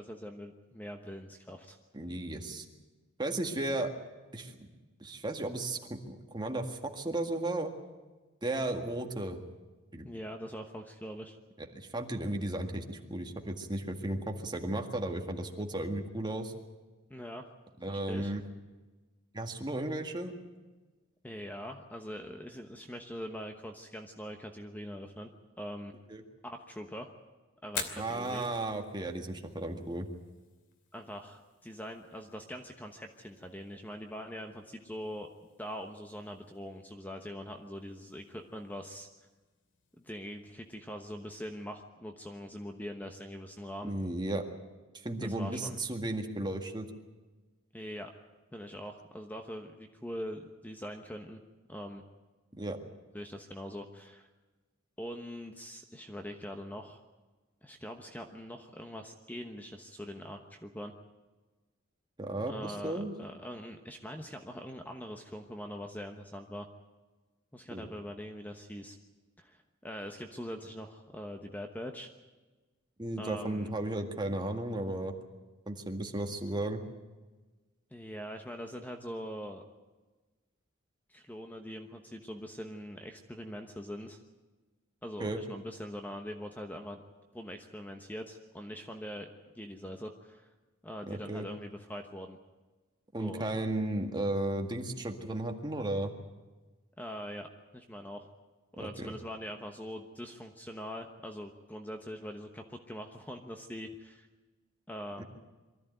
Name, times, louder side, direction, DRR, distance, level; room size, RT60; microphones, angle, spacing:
voice 1, 0.0-1.8 10.0-11.4 17.1-17.5 17.9-18.3 21.2-25.3 25.6-25.9 26.4-27.1 27.6-28.5 30.9-35.3 35.6-39.1 40.0-43.9 45.2-45.8 47.7-48.1 48.5-51.4 51.7-52.0 53.1-54.3 55.0-57.0 57.6-60.9 62.5-66.7 67.5-69.0 69.4-72.1 73.2-73.7 77.9-79.6 81.1-84.2 85.0-87.0 87.3-89.3 89.5-90.5 90.8-92.4 93.2-93.4 97.0-97.5 97.7-98.3 98.7-104.3 104.9-105.2, equal, 10° left, 4 dB, 1.1 m, -43 dB
voice 2, 1.9-2.6 3.2-3.9 4.3-4.7 5.0-7.7 8.4-9.4 9.9-10.1 11.8-16.5 17.8-18.5 19.3-20.4 26.1-26.2 28.0-30.1 43.8-44.5 44.9-46.9 52.6-52.8 62.2-63.1 67.7-67.9 73.0-75.1 75.7-76.8 85.2-85.4 91.0-91.5 93.1-96.1 98.8-99.1 105.2-105.3, right 1 dB, 20° right, 4 dB, 1.9 m, -34 dB
Fire, 27.6-41.5, left 5 dB, 65° left, 2.7 m, -50 dB
23.5 x 14.0 x 9.3 m, 1.2 s
head